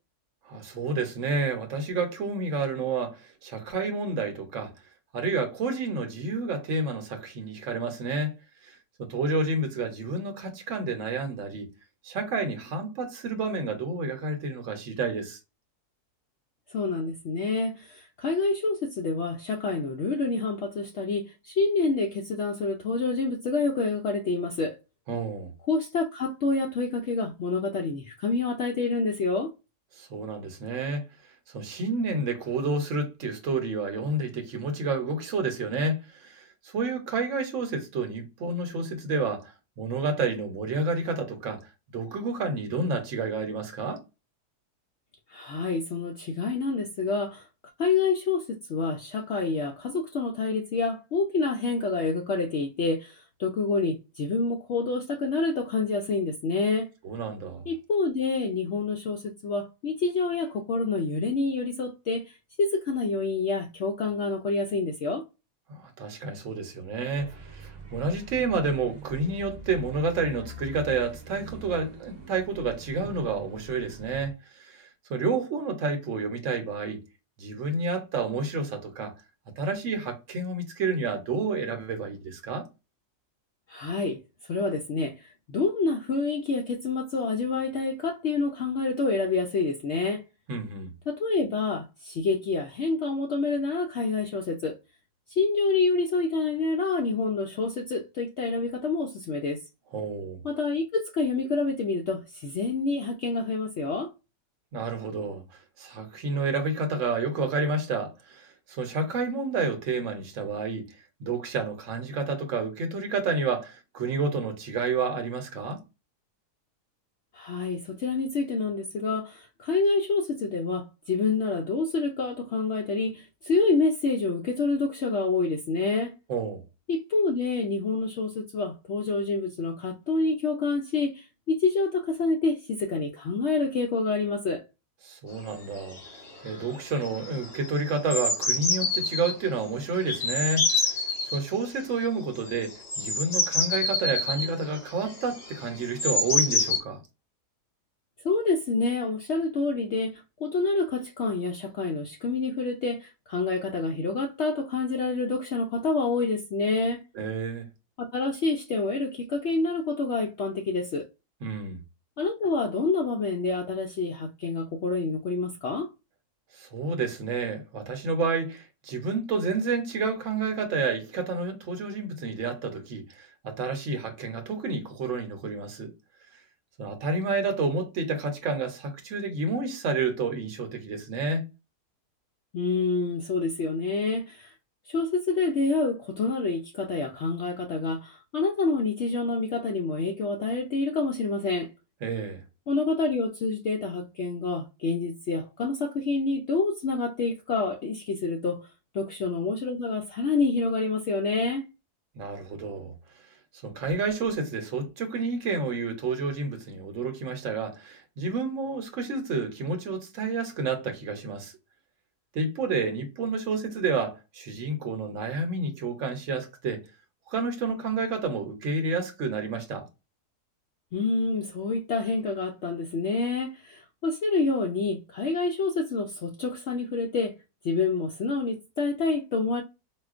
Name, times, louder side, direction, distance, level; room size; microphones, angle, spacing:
voice 1, 0.5-4.7 5.1-8.3 8.6-11.7 12.0-15.4 25.1-25.5 30.0-31.1 31.5-41.6 41.9-44.0 57.0-57.6 65.7-77.0 77.4-79.1 79.6-82.7 90.5-90.9 99.9-100.4 104.7-105.4 105.8-110.9 111.2-115.8 126.3-126.6 135.0-136.0 136.4-140.9 141.3-147.0 157.2-157.7 161.4-161.8 166.5-175.9 176.8-181.5 192.0-192.4 202.1-202.9 203.6-211.5 212.3-216.8 217.3-219.9, right 3 dB, 55° right, 1.0 m, -30 dB
voice 2, 16.7-24.8 25.7-29.5 45.3-47.5 47.8-56.9 57.7-65.2 83.7-84.2 84.5-90.2 91.1-94.8 95.3-99.6 100.4-104.1 117.3-126.1 126.9-134.6 148.2-157.0 158.0-161.1 162.2-165.9 182.5-184.5 184.9-191.7 192.7-198.7 198.9-201.7 220.9-227.3 227.6-229.6, left 3 dB, 75° left, 0.6 m, -27 dB
sound 1, 67.1-74.3, right 1 dB, 75° right, 0.4 m, -44 dB
sound 2, 135.5-135.6 135.8-136.2 136.5-136.8 137.0-139.3 140.1-141.4 142.5-146.8, left 2 dB, 40° left, 1.2 m, -27 dB
4.2 x 2.3 x 2.4 m
omnidirectional pair, 1.7 m